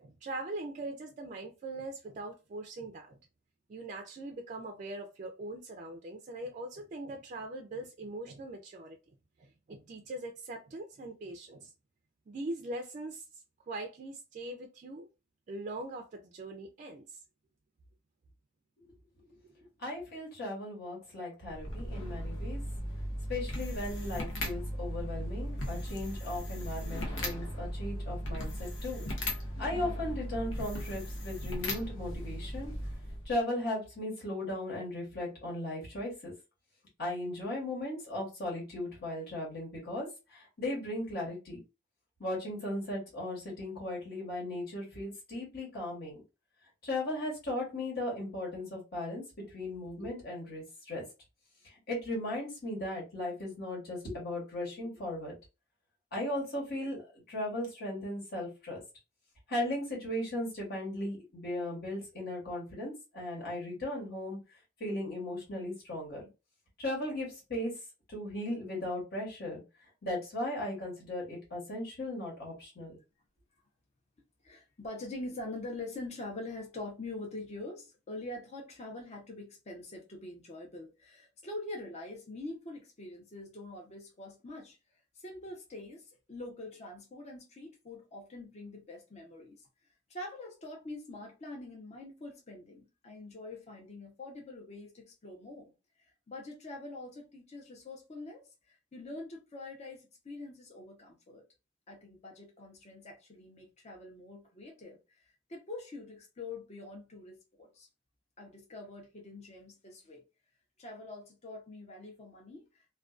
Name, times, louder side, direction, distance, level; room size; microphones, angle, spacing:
voice 1, 0.0-3.2 3.7-9.0 9.4-11.7 12.3-13.2 13.7-15.1 15.5-17.2, right 2 dB, 40° right, 0.3 m, -41 dB
voice 2, 19.8-22.6 23.3-29.1 29.6-32.7 33.2-36.3 37.0-41.6 42.2-46.2 46.8-51.0 51.6-55.3 56.1-58.8 59.5-64.4 64.8-66.3 66.8-67.7 68.1-69.6 70.0-73.0, left 1 dB, 55° left, 1.2 m, -37 dB
sound 1, 21.4-33.4, equal, 80° left, 0.8 m, -37 dB
voice 3, 74.4-84.8 85.1-89.7 90.1-95.7 96.0-101.4 101.9-107.9 108.4-110.2 110.8-112.7, left 2 dB, 35° left, 0.6 m, -45 dB
2.3 x 2.2 x 2.4 m
head